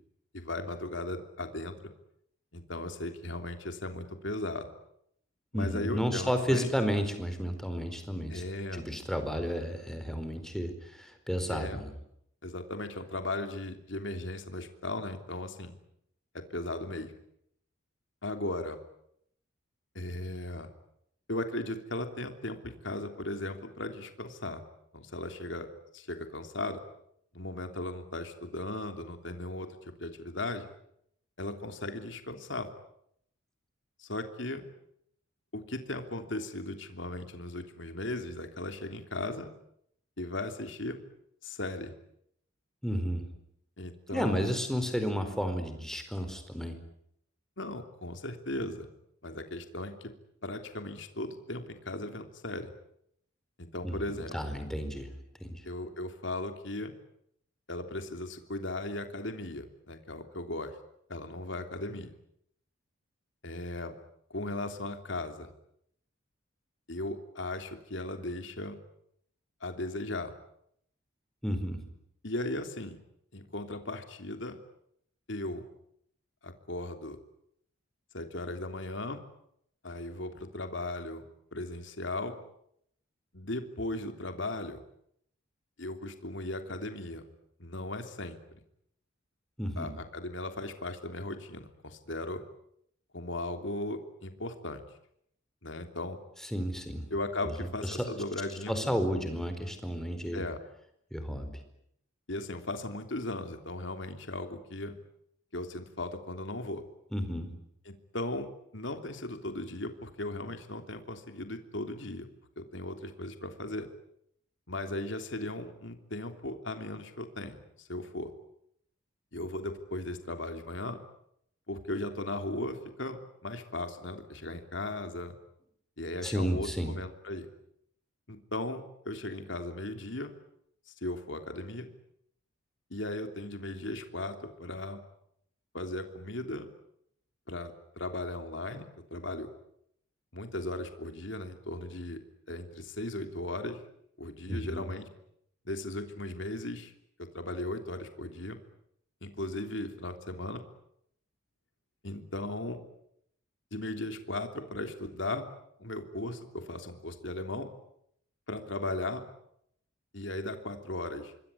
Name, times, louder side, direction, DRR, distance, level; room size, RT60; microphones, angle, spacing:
voice 1, 0.3-1.9 2.5-4.7 5.5-6.7 8.3-8.8 11.5-11.8 12.4-15.7 16.3-17.1 18.2-18.8 19.9-20.7 21.3-24.6 24.9-26.8 27.3-30.7 31.4-32.7 34.0-34.6 35.5-39.5 40.2-41.0 41.4-41.9 43.8-44.5 47.6-48.9 49.2-50.1 50.4-52.7 53.6-54.4 55.6-56.9 57.7-60.8 61.1-62.1 63.4-64.0 64.3-65.5 66.9-68.8 69.6-70.3 72.2-73.0 73.3-74.6 75.3-75.6 76.4-77.2 78.1-79.2 79.8-81.2 81.5-82.4 83.3-84.8 85.8-87.2 87.6-88.4 89.8-92.4 93.1-94.8 95.6-96.2 97.1-98.7 100.3-100.6 102.3-104.9 105.5-106.8 107.8-108.5 108.7-112.3 112.6-113.9 114.7-118.3 119.3-121.0 121.7-125.3 126.0-127.5 128.3-130.3 131.0-131.9 132.9-135.0 135.7-136.7 137.5-139.5 140.3-142.2 142.5-143.8 144.2-145.1 145.6-146.9 147.2-148.6 149.2-150.6 152.0-152.8 153.7-155.5 155.8-157.7 158.5-159.3 160.1-161.3, left 2 dB, 65° left, 7 dB, 3.1 m, -37 dB
voice 2, 5.5-8.4 8.7-11.9 42.8-43.2 44.1-46.8 53.8-55.1 55.4-55.6 71.4-71.8 89.6-89.9 96.4-97.1 97.8-98.1 98.7-100.4 101.1-101.6 107.1-107.5 126.2-126.9 144.5-144.8, equal, ahead, 7 dB, 4.5 m, -32 dB
26.5 x 21.5 x 9.8 m, 0.73 s
head